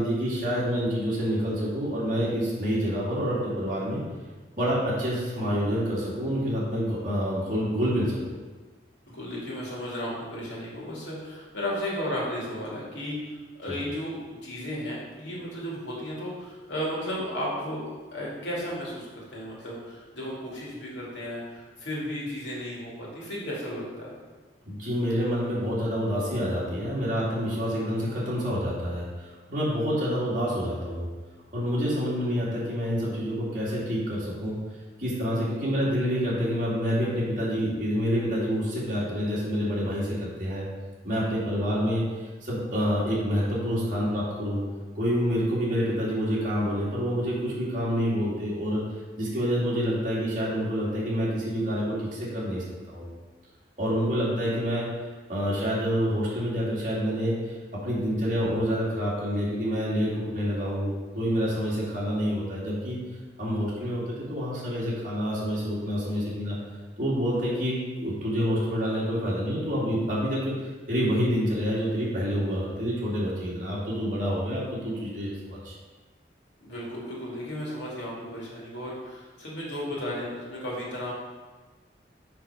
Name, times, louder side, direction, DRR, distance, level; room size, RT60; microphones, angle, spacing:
voice 1, 0.0-4.0 4.6-8.2 13.6-13.8 24.6-31.1 31.5-34.6 35.0-40.7 41.0-42.0 42.4-44.6 44.9-48.8 49.2-53.1 53.8-54.9 55.3-63.0 63.4-66.6 67.0-70.5 70.9-75.8, equal, 45° right, -7 dB, 2.5 m, -27 dB
voice 2, 9.1-17.8 18.1-24.1 76.6-81.1, equal, 90° left, -5 dB, 2.5 m, -34 dB
6.1 x 5.7 x 4.9 m, 1.3 s
head